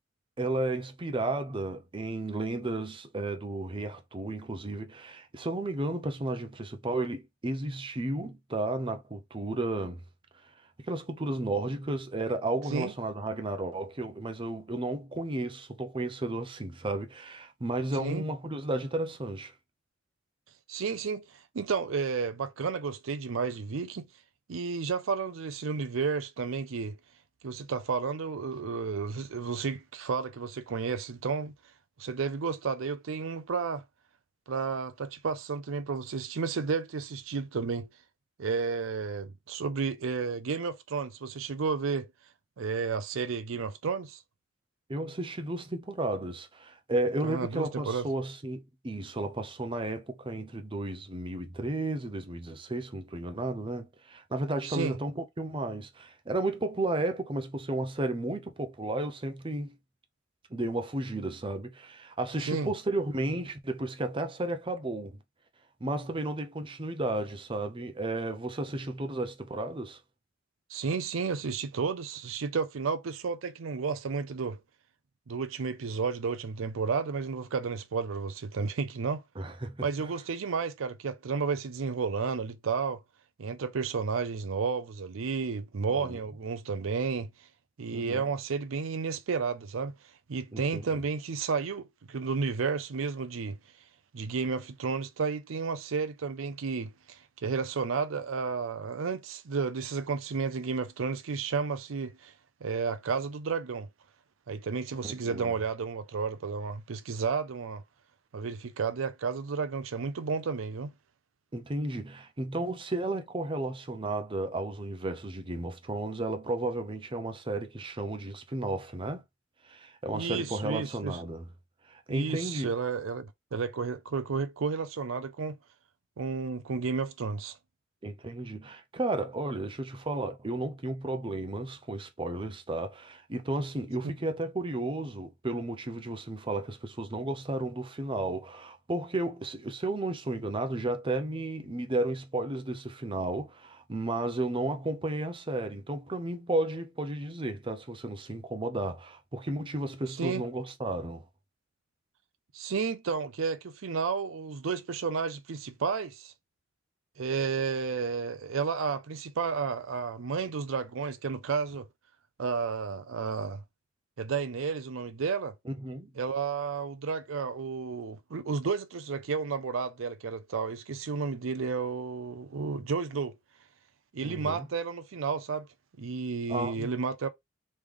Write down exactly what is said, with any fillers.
Ela é inspirada em lendas é, do Rei Arthur, inclusive. Se eu não me engano, o personagem principal ele existiu, tá, na cultura, aquelas culturas nórdicas, era algo Sim, relacionado a Ragnarok, eu- mas eu, eu não conheço, sou tão conhecedor assim, sabe? Mas é sim, uma curiosidade interessante. sim, sim. Então, é bacana, gostei demais de Viking. E já falando desse universo também que, que você está falando, eu- eu- você que fala que você conhece, então você deve gostar. Daí eu tenho um para para tá te passando também para você assistir, mas você deve ter assistido também. É, sobre é, Game of Thrones. Você chegou a ver é, a série Game of Thrones? Eu assisti duas temporadas. É, eu Ah, lembro que duas ela temporadas. passou assim, isso, ela passou na época entre dois mil e treze e dois mil e dezesseis, se eu não estou enganado, né? Na verdade, talvez até Sim, um pouquinho mais. Era muito popular à época, mas por ser uma série muito popular, eu sempre dei uma fugida, sabe? Assisti sim. posteriormente, depois que até a série acabou, mas também não dei continuidade, sabe? É, você assistiu todas as temporadas? Sim, sim, assisti todas, assisti até o final. O pessoal até que não gosta muito do, do último episódio da última temporada, mas eu não vou ficar dando spoiler pra você também que não. Mas eu gostei demais, cara, que a trama vai se desenrolando ali e tal. Entra personagens novos ali, morrem Uhum, alguns também. E é uhum, uma série bem inesperada, sabe? E tem entendi. também que saiu que do universo mesmo de, de Game of Thrones, tá aí, tem uma série também que, que é relacionada a antes da- desses acontecimentos em Game of Thrones que chama-se é, A Casa do Dragão. Aí também, se você quiser dar uma Uhum. olhada uma outra hora para dar uma pesquisada, uma, uma verificada, é a Casa do Dragão, que é muito bom também, viu? Entendi. Então, se ela é correlacionada aos universos de Game of Thrones, ela provavelmente é uma série que chamam de spin-off, né? É uma série Isso, isso, isso. correlacionada. Isso, Entendi. ela, ela, ela é corre, corre- corre- correlacionada com, com, com Game of Thrones. Entendi. Cara, olha, deixa eu te falar, eu não tenho problemas com spoilers, tá? Então, assim, eu fiquei até curioso pelo motivo de você me falar que as pessoas não gostaram do final. Porque, eu- se, se eu não estou enganado, já até me, me deram spoilers desse final, mas eu não acompanhei a série. Então, pra mim, pode, pode dizer, tá? Se você não se incomodar. Por que motivo as pessoas não Sim, gostaram? sim, então, que é que o final, os dois personagens principais. É, ela, a principal, a, a mãe dos dragões, que é no caso a, a, é Daenerys o nome dela, Uhum, ela, o, dra, ah, o, os dois atores aqui é o namorado dela, que era tal, eu esqueci o nome dele, é o, o Jon Snow. Ele uhum. mata ela no final, sabe? Ah, E ele mata ela.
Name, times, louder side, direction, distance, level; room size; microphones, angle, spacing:
voice 1, 0.4-10.0 10.9-19.5 44.9-59.7 60.5-65.2 65.8-70.0 79.4-79.8 85.8-86.2 87.9-88.2 90.5-90.9 105.0-105.5 111.5-119.2 119.6-121.5 121.9-122.7 128.0-151.2 165.7-166.1 174.2-174.7 176.5-176.9, right 2 dB, 25° right, 0.7 m, -33 dB
voice 2, 20.7-24.1 24.5-27.0 27.4-31.5 32.0-33.8 34.5-37.9 38.4-42.1 42.6-44.2 47.2-48.1 54.6-55.0 62.4-62.7 70.7-74.6 75.3-79.2 79.8-83.0 83.4-87.3 87.8-89.9 90.3-93.6 94.1-102.3 102.6-103.9 104.5-107.8 108.3-110.9 120.1-121.2 122.1-125.5 126.2-127.6 150.2-150.5 152.5-156.3 157.2-161.9 162.4-163.6 164.2-165.5 166.2-173.3 174.1-175.7 176.0-177.3, right 5 dB, 85° right, 0.5 m, -32 dB
3.3 x 3.2 x 3.6 m
head